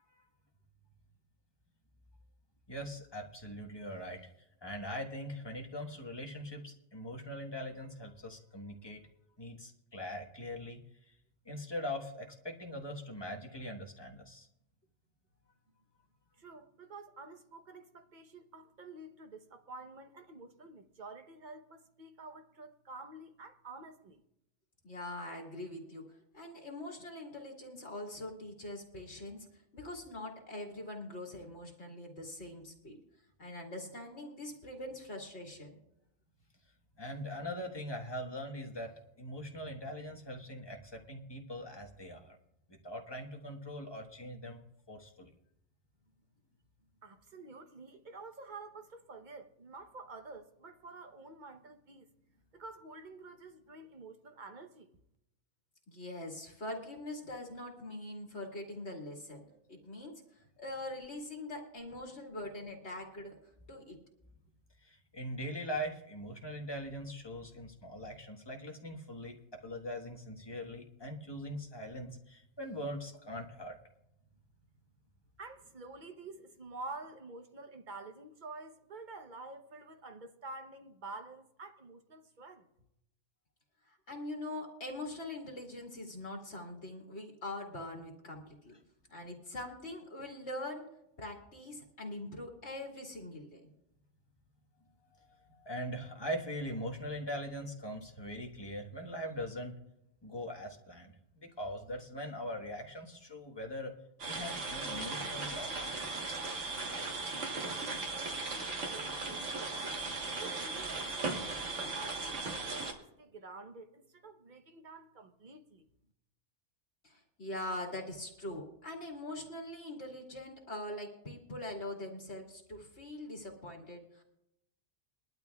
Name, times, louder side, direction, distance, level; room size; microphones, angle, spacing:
voice 1, 2.7-4.3 4.6-9.0 9.4-10.8 11.4-14.5 37.0-42.4 42.7-45.3 64.8-73.8 95.1-99.8 100.2-103.9 104.2-105.9, equal, 20° left, 1.4 m, -41 dB
voice 2, 16.4-24.2 47.0-52.1 52.5-55.0 75.4-82.7 107.5-109.8 110.3-115.9, right 3 dB, 45° right, 1.0 m, -49 dB
voice 3, 24.8-26.1 26.3-33.0 33.4-35.8 55.9-60.1 60.6-63.4 63.7-64.0 83.9-88.7 89.1-90.8 91.2-93.6 117.0-124.2, left 1 dB, 65° left, 2.4 m, -43 dB
sound 1, 104.2-112.9, right 3 dB, 80° right, 1.7 m, -37 dB
22.0 x 12.0 x 2.3 m
omnidirectional pair, 1.2 m